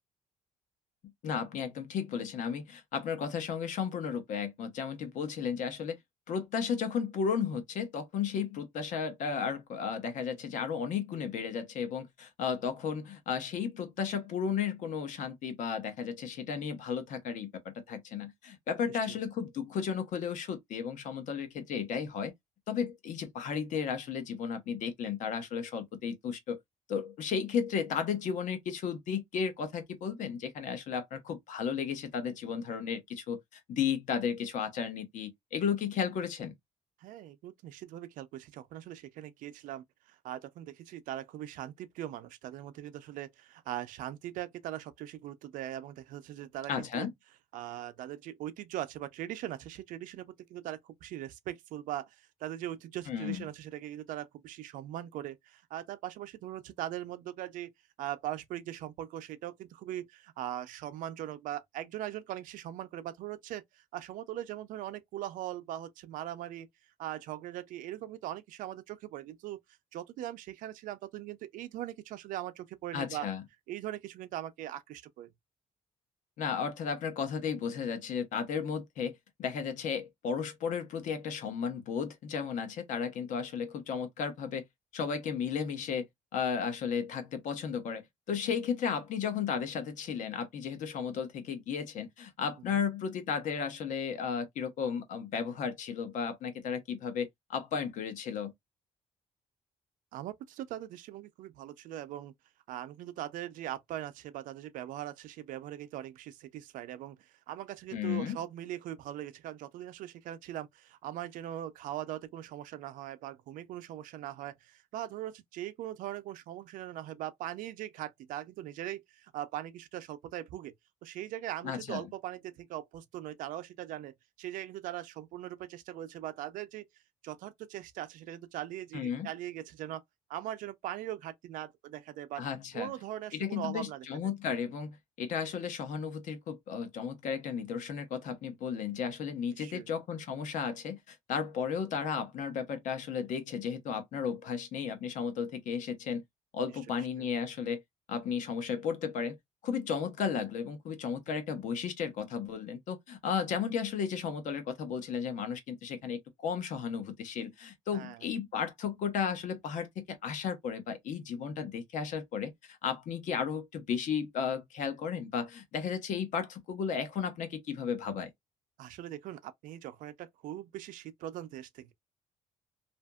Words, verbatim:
না, আপনি একদম ঠিক বলেছেন। আমি আপনার কথার সঙ্গে সম্পূর্ণরূপে একমত। যেমনটি বলছিলেন যে আসলে প্রত্যাশা যখন পূরণ হচ্ছে, তখন সেই প্রত্যাশাটা আর ক আ দেখা যাচ্ছে যে আরো অনেক গুণে বেড়ে যাচ্ছে এবং আ তখন আ সেই প্রত্যাশা পূরণের কোনো শান্তি বা দেখা যাচ্ছে সেটা নিয়ে ভালো থাকার এই ব্যাপারটা থাকছে না। ব্যাপারটা নিশ্চয়ই। আসলে খুব দুঃখজনক হলেও সত্যি এবং সমতলের ক্ষেত্রে এটাই হয়। তবে এই যে পাহাড়িদের আসলে জীবন আপনি দেখলেন, তারা আসলে স্বল্পতেই তুষ্ট। তো সেই ক্ষেত্রে তাদের জীবনের কিছু দিকের কথা কি বলবেন? যেখানে আসলে আপনার খুব ভালো লেগেছে তাদের জীবন ধারণের কিছু দিক, তাদের কিছু আচার-নীতি এগুলো কি খেয়াল করেছেন? হ্যাঁ, এগুলো তো নিশ্চিতভাবে খেয়াল করেছি। যখন আসলে সেখানে গিয়েছিলাম, আ তখন দেখেছি তারা খুবই শান্তিপ্রিয় মানুষ। তাদের মধ্যে কিন্তু আসলে আ শান্তিটাকে তারা সবচেয়ে বেশি গুরুত্ব দেয় এবং দেখা যাচ্ছে যে তারা কিন্তু আচ্ছা, আ তাদের যে ঐতিহ্য আছে বা ট্র্যাডিশন আছে, সেই ট্র্যাডিশন এর প্রতি কিন্তু তারা খুব বেশি রেসপেক্টফুল বা তাদের যে ঐতিহ্য আছে, হুম, ট্র্যাডিশন আছে সেটাকে কিন্তু তারা খুব বেশি সম্মান করে। আর তার পাশাপাশি ধরুন হচ্ছে তাদের মধ্যকার যে আ পারস্পরিক যে সম্পর্ক সেটাও কিন্তু খুবই আ সম্মানজনক বা একজন আরেকজনকে অনেক বেশি সম্মান করে বা ধরুন হচ্ছে আ সমতলে যেমন ধরেন অনেক কোলাহল বা হচ্ছে মারামারি আ ঝগড়াঝাটি এরকম কিন্তু অনেক কিছু আমাদের চোখে পড়ে। কিন্তু যতদিন আমি সেখানে ছিলাম ততদিন কিন্তু এই ধরনের কিছু আসলে আমার চোখে পড়েনি বা আচ্ছা। এই ধরনের কিছু কিন্তু আমাকে আকৃষ্ট করেনি। না, অর্থাৎ আপনার কথাতেই বোঝা যাচ্ছে যে তাদের মধ্যে দেখা যাচ্ছে পরস্পরের প্রতি একটা সম্মানবোধ যেমন আছে, তারা কিন্তু আসলে খুব চমৎকারভাবে সবাইকে মিলেমিশে আ আসলে থাকতে পছন্দ করে। তো সেই ক্ষেত্রে আপনি যখন তাদের সাথে ছিলেন, আপনি যেহেতু সমতল থেকে গিয়েছেন, হুম। আপনার প্রতি তাদের আসলে আ কিরকম আ ব্যবহার ছিল বা আপনাকে তারা কিভাবে আপ্যায়ন করেছিল? আমার প্রতি তো তাদের দৃষ্টিভঙ্গি খুবই ভালো ছিল এবং আ আমি কিন্তু তাদের যে আপ্যায়ন আছে বা তাদের যে ব্যবহার আছে সেই ব্যবহারে কিন্তু অনেক বেশি স্যাটিসফাইড এবং আমার কাছে কিন্তু হুম, সব মিলিয়ে খুবই ভালো লেগেছে। কারণ যতদিন আসলে সেখানে ছিলাম আমার যেন খাওয়া-দাওয়াতে কোনো সমস্যা না হয় বা ঘুমে কোনো সমস্যা না হয় বা ধরুন হচ্ছে যেকোনো ধরনের কোনো সমস্যা যেন না হয় বা পানির যে ঘাটতি তারা কিন্তু নিজেরাই আ পানি কিছুটা স্বল্পতায় ভুগে। তো সেই জায়গায় আমি যেহেতু আচ্ছা। অল্প পানিতে থেকে অভ্যস্ত নই তারাও সেটা জানে। সেই জায়গায় কিন্তু তারা সম্পূর্ণরূপে চেষ্টা করেছে বা তাদের যে যথার্থ চেষ্টা আছে সেটা কিন্তু চালিয়ে জি হুম। চালিয়ে গেছে যেন আমার যেন পানিরও ঘাটতি না দেখা দেয় বা আচ্ছা। কোন ধরনের আসলে এটা কোন কিন্তু অভাব বেশ না দেখা দেয়। চমৎকার এবং এটা আসলে সহানুভূতির খুব অ চমৎকার একটা নিদর্শনের কথা আপনি বললেন যে, আসলে নিজেদের নিশ্চয়ই। যখন সমস্যা আছে, তারপরেও তারা আপনার ব্যাপারটা আসলে দেখছে। যেহেতু আপনার অভ্যাস নেই, আপনি সমতল থেকে এসেছেন, অল্প নিশ্চয়ই, পানি নিশ্চয়ই। নিয়ে আসলে আপনি সমস্যায় পড়তে পারেন। খুবই চমৎকার লাগলো এবং খুবই চমৎকার একটা বৈশিষ্ট্যের কথা বললেন। তো আ যেমনটি আসলে এই যে সমতলের কথা বলছিলেন যে, মানুষ কিন্তু সেখানে একটু কম সহানুভূতিশীল। তো হ্যাঁ। এই পার্থক্যটা আসলে পাহাড় থেকে আসার পরে বা এই জীবনটা দেখে আসার পরে আপনি কি আরো একটু বেশি আ খেয়াল করেন? বা দেখা যাচ্ছে এই পার্থক্যগুলো এখন আপনাকে কিভাবে ভাবায়? আসলে দেখুন আপনি যখন একটা খুব বেশি শীতপ্রধান দেশ থেকে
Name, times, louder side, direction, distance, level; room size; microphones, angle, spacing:
voice 1, 1.2-6.0 6.3-22.3 22.7-26.6 26.9-36.5 46.7-47.1 53.1-53.4 72.9-73.4 76.4-84.6 84.9-86.1 86.3-98.5 107.9-108.4 121.6-122.1 128.9-129.3 132.4-132.9 133.3-146.2 146.5-147.8 148.1-149.4 149.6-168.3, left 7 dB, 70° left, 0.8 m, -34 dB
voice 2, 37.0-47.1 47.5-57.7 58.0-66.7 67.0-69.6 69.9-73.3 73.7-75.3 92.7-92.8 100.1-102.3 102.7-120.7 121.0-126.9 127.2-130.0 130.3-132.4 132.7-134.0 139.6-139.9 146.9-147.3 157.9-158.2 168.8-171.9, right 13 dB, 85° right, 0.4 m, -40 dB
2.7 x 2.5 x 2.2 m
cardioid pair, 130°, 13 cm